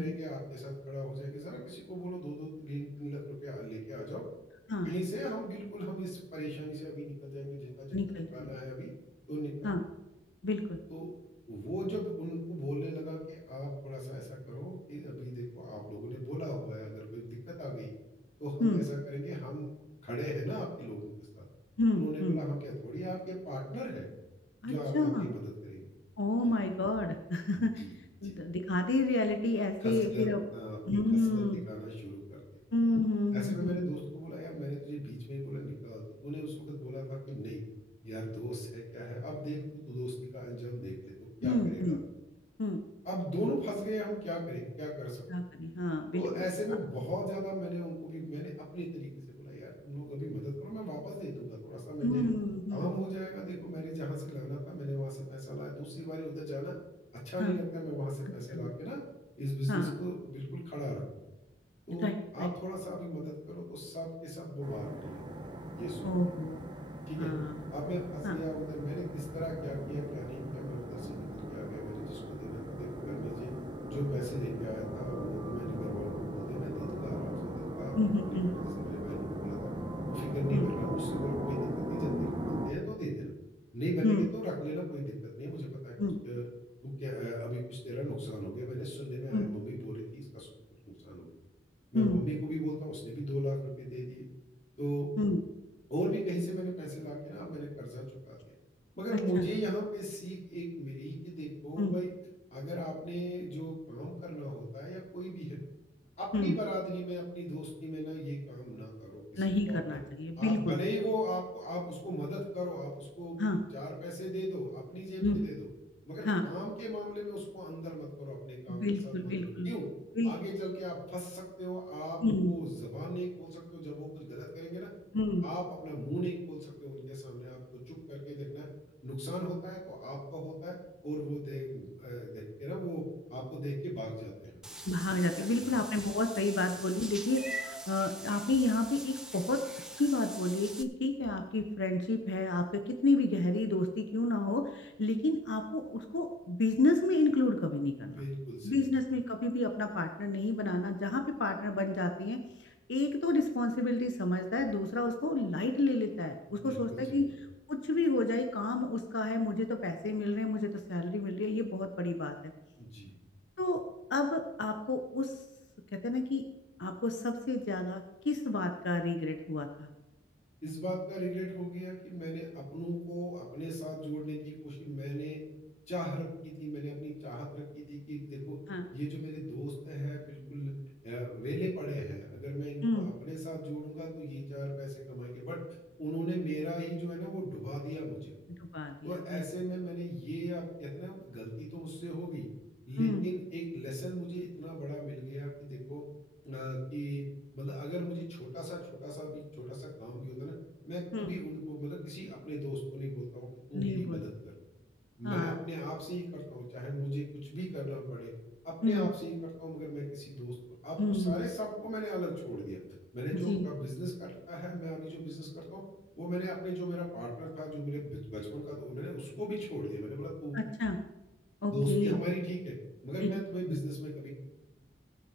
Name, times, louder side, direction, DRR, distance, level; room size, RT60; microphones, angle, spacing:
voice 1, 0.0-4.2 4.8-8.0 8.3-8.9 9.3-9.7 10.9-11.1 11.5-17.9 18.4-19.7 20.0-21.4 21.9-24.1 24.6-25.8 27.5-27.9 28.2-28.3 29.8-30.3 30.5-32.4 33.3-37.6 38.0-41.1 41.4-42.0 43.0-45.2 46.1-52.3 52.7-56.7 57.2-59.0 59.4-61.0 61.9-65.2 65.7-66.1 67.1-67.3 67.7-73.5 73.9-77.9 78.2-79.7 80.1-83.3 83.7-85.9 86.2-86.5 86.8-90.5 91.0-91.3 91.9-94.2 94.8-95.1 95.9-98.4 98.9-102.1 102.5-105.6 106.2-110.0 110.4-113.4 113.7-115.7 116.1-119.8 120.2-124.9 125.4-127.6 127.9-128.7 129.0-130.8 131.0-133.0 133.3-134.5 135.4-135.5 148.0-148.8 156.5-157.3 162.8-163.1 170.6-175.4 175.9-178.6 178.9-180.7 181.0-185.6 186.0-188.3 189.0-192.5 192.9-196.0 196.4-197.2 197.5-200.5 200.8-204.3 205.2-208.3 208.6-210.6 210.8-212.8 213.1-215.8 216.2-220.6 221.7-222.7 223.0-224.3, equal, 35° left, -3 dB, 3.4 m, -38 dB
voice 2, 7.9-8.6 9.6-9.8 10.4-10.8 18.6-18.8 21.8-22.4 24.6-25.3 26.2-27.9 28.2-30.4 30.8-31.6 32.7-33.9 41.4-42.0 42.6-42.8 45.3-46.4 52.0-52.9 57.4-57.6 58.5-58.7 59.7-59.9 62.0-62.1 62.4-62.5 66.0-66.7 67.2-67.6 68.2-68.4 78.0-78.5 80.5-80.7 84.0-84.3 86.0-86.2 89.3-89.5 91.9-92.2 95.2-95.4 99.3-99.5 101.8-101.9 106.3-106.6 109.4-110.8 113.4-113.6 115.2-115.4 116.2-116.4 118.7-119.7 120.2-120.3 122.2-122.5 125.1-125.5 134.9-139.6 140.0-148.2 148.6-157.3 157.7-162.4 163.6-163.8 164.1-165.4 166.0-166.4 166.8-169.9 178.7-178.9 182.8-183.1 188.6-189.4 193.0-193.3 201.1-201.3 203.7-204.2 205.2-205.6 208.8-209.1 211.0-211.5 213.5-213.6 220.5-221.0 221.6-222.1 223.7-223.8, left 2 dB, 80° left, 6 dB, 0.8 m, -31 dB
sound 1, 64.6-82.7, equal, 25° right, 1.0 m, -39 dB
Meow / Water / Bathtub (filling or washing), 134.6-140.8, right 1 dB, 5° right, 0.5 m, -44 dB
19.0 x 6.7 x 4.2 m, 1.0 s
head